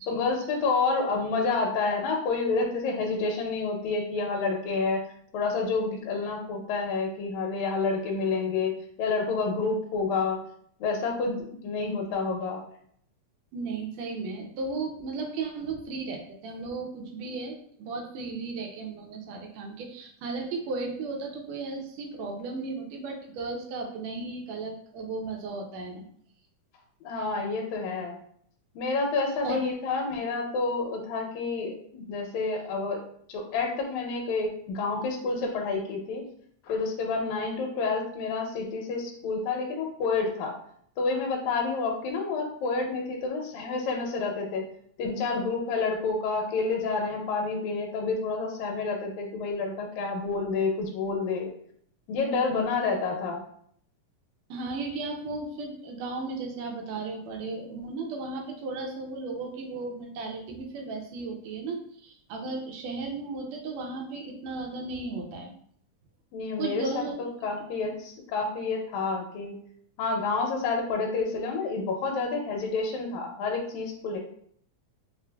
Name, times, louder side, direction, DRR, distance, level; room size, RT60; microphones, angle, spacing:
voice 1, 0.1-5.0 5.3-8.7 9.0-10.4 10.8-12.6 27.0-28.2 28.8-33.0 33.3-36.2 36.6-40.5 41.0-44.6 45.0-51.5 52.1-53.4 66.3-69.6 70.0-74.2, left 4 dB, 75° left, 1 dB, 1.9 m, -29 dB
voice 2, 13.5-26.0 29.4-29.6 54.5-65.5 66.6-67.1, right 3 dB, 80° right, 1 dB, 1.6 m, -35 dB
5.1 x 2.5 x 2.2 m, 0.63 s
omnidirectional pair, 3.6 m